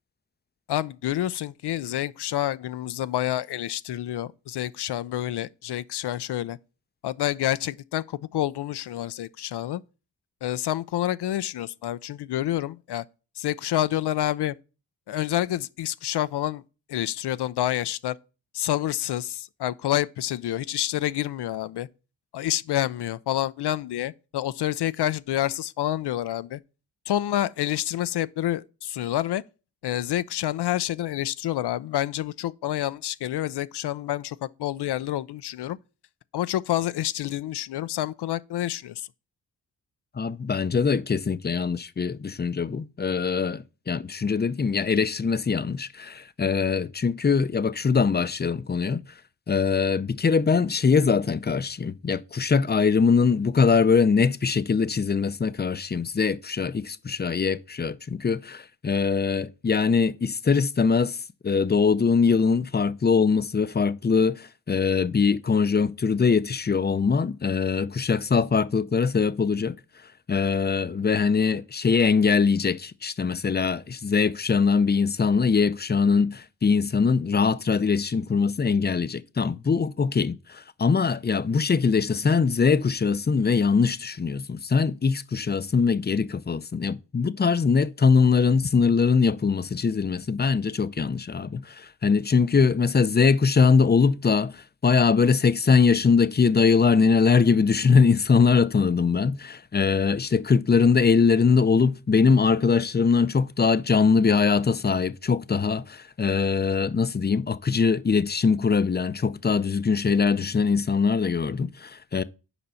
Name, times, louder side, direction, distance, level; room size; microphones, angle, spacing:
voice 1, 0.7-6.6 7.0-9.8 10.4-13.0 13.4-14.6 15.1-16.6 16.9-18.2 18.5-21.9 22.3-26.6 27.1-29.4 29.8-35.8 36.3-39.1, left 13 dB, 70° left, 0.5 m, -28 dB
voice 2, 40.1-49.0 49.5-61.2 61.4-69.7 70.3-112.2, left 5 dB, 25° left, 0.5 m, -22 dB
6.9 x 5.1 x 5.6 m
cardioid pair, 50°, 42 cm